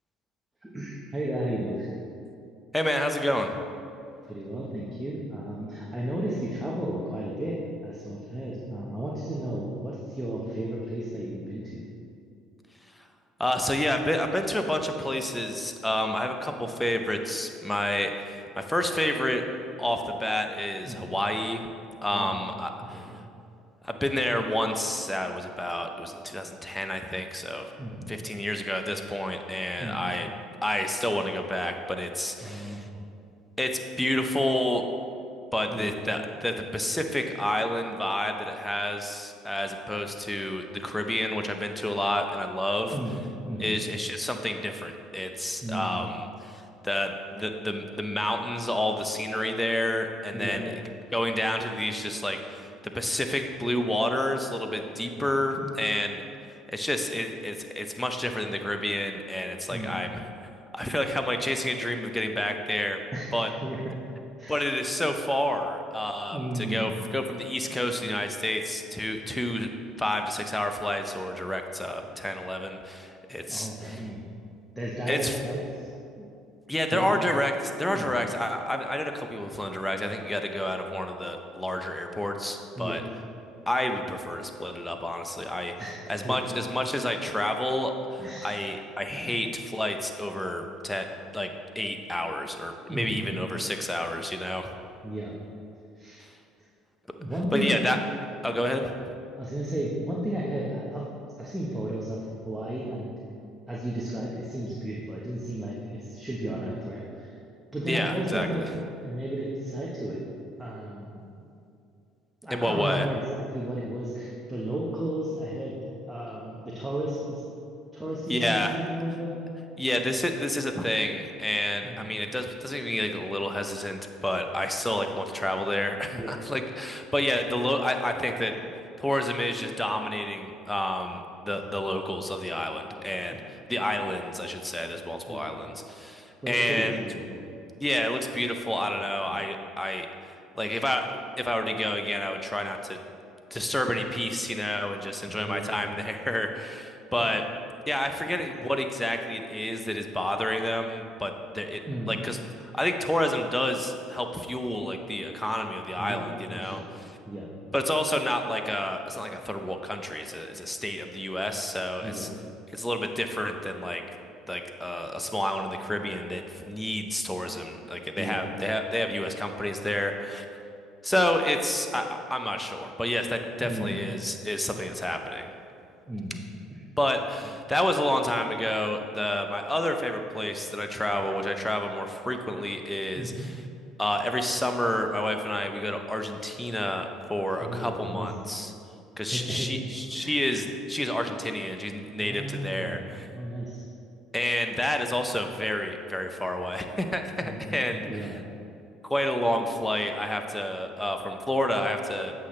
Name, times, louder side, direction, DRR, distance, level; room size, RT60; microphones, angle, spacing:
voice 1, 0.6-1.9 4.2-11.8 20.8-21.1 22.1-22.6 22.9-23.2 27.8-28.1 29.8-30.0 32.4-32.8 35.7-36.0 42.9-43.8 45.6-46.1 50.3-50.6 55.2-55.3 55.6-55.8 59.7-60.1 63.1-64.0 64.4-64.6 66.3-67.0 73.5-74.2 74.8-75.9 76.2-76.3 76.9-77.1 77.9-78.1 82.8-83.0 85.8-86.5 88.2-88.5 89.1-89.4 92.9-93.7 95.0-95.3 96.0-96.2 97.2-97.8 99.4-101.1 101.4-103.1 103.7-107.3 107.7-108.7 109.0-110.2 110.6-111.2 112.4-115.7 116.1-117.4 117.9-119.4 121.8-122.1 126.1-126.3 132.9-133.0 135.3-135.5 136.4-137.4 139.2-139.4 145.3-145.9 147.2-147.3 151.9-152.2 156.0-156.3 156.5-156.9 157.3-157.5 162.0-162.3 168.2-168.5 173.6-174.0 176.1-176.3 176.7-176.8 183.1-183.5 187.6-188.4 189.3-189.7 190.1-190.4 192.2-193.8 197.4-198.4, right 1 dB, 10° right, -5 dB, 1.1 m, -34 dB
voice 2, 2.7-3.6 13.4-19.4 19.8-21.7 22.0-23.1 23.8-27.7 28.1-30.3 30.6-32.8 33.6-34.8 35.5-42.9 43.6-50.7 51.1-56.2 56.7-63.0 63.3-63.5 64.5-69.7 70.0-74.0 75.1-75.4 76.7-83.0 83.7-85.7 86.1-91.1 91.3-94.7 97.5-98.0 98.4-98.9 107.9-108.5 112.5-113.1 118.3-118.7 119.8-128.5 129.0-133.4 133.7-137.0 137.8-143.0 143.5-147.4 147.9-151.8 152.1-152.4 152.6-156.8 157.7-162.3 162.7-164.0 164.5-170.5 171.0-175.5 177.0-183.6 184.0-188.7 189.2-193.3 194.3-198.3 199.0-202.3, left 1 dB, 10° left, 5 dB, 0.6 m, -29 dB
8.2 x 5.8 x 3.2 m, 2.5 s
supercardioid pair, 85°, 0 cm